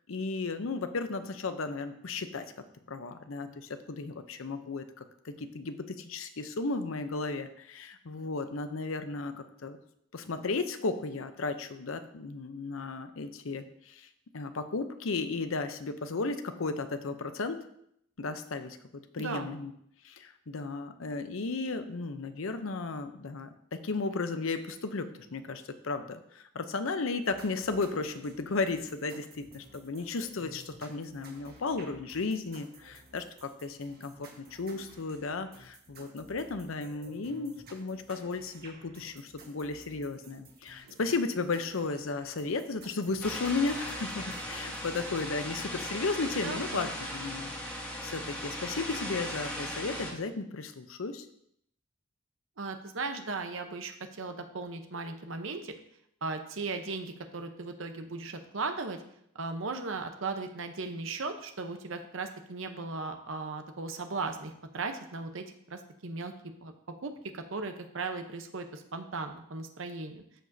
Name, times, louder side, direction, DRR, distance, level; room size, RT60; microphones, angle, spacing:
voice 1, 0.1-2.5 2.9-9.8 10.1-14.1 14.3-17.7 18.2-18.8 19.1-19.7 20.0-51.3, left 3 dB, 75° left, 9 dB, 0.7 m, -34 dB
voice 2, 19.2-19.5 40.9-41.0 46.4-46.9 52.6-55.7 56.2-59.0 59.4-66.3 66.6-66.7 67.0-70.2, right 3 dB, 65° right, 6 dB, 0.8 m, -37 dB
sound 1, 27.2-45.5, right 2 dB, 50° right, 1.4 m, -54 dB
sound 2, 43.2-50.1, equal, 5° left, 1.2 m, -38 dB
13.5 x 5.0 x 2.7 m, 0.72 s
head